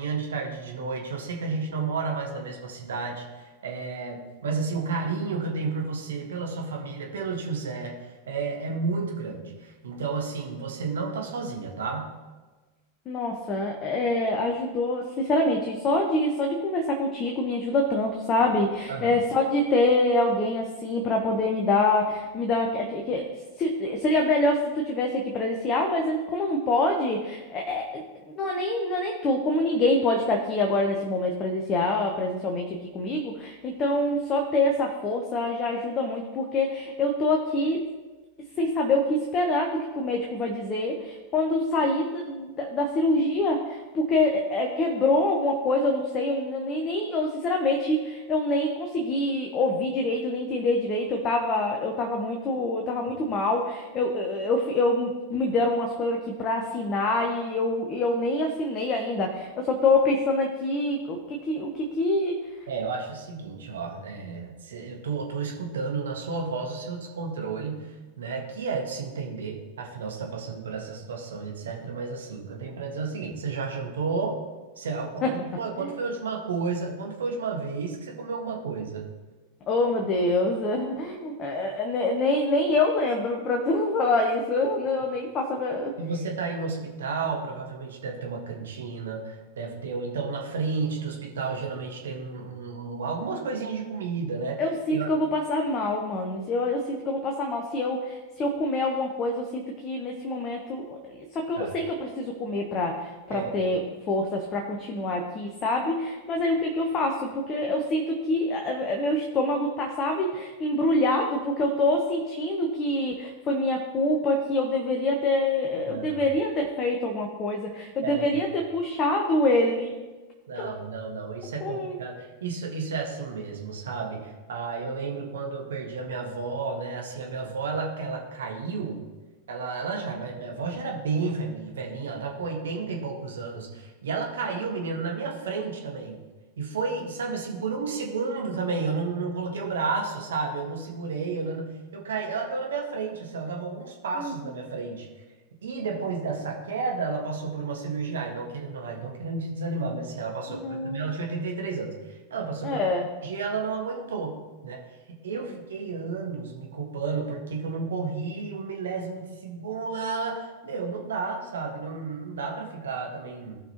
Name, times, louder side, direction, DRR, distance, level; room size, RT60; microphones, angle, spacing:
voice 1, 0.0-12.1 18.9-19.2 62.7-74.4 74.8-79.0 86.0-94.6 94.9-95.1 101.6-101.8 103.3-103.5 115.9-116.2 118.0-118.4 120.5-129.0 129.5-136.2 136.6-145.1 145.6-152.8 153.2-154.8 155.2-163.5, right 4 dB, 65° right, 1 dB, 1.6 m, -32 dB
voice 2, 13.1-23.3 23.6-28.0 28.4-37.9 38.6-62.4 75.2-75.3 75.7-75.9 79.7-85.9 94.6-103.8 104.1-119.9 120.6-120.8 121.6-122.0 144.2-144.3 150.5-151.0 152.6-153.1, left 2 dB, 30° left, 2 dB, 1.1 m, -26 dB
16.5 x 5.7 x 3.0 m, 1.3 s
figure-of-eight pair, 90°, 0 cm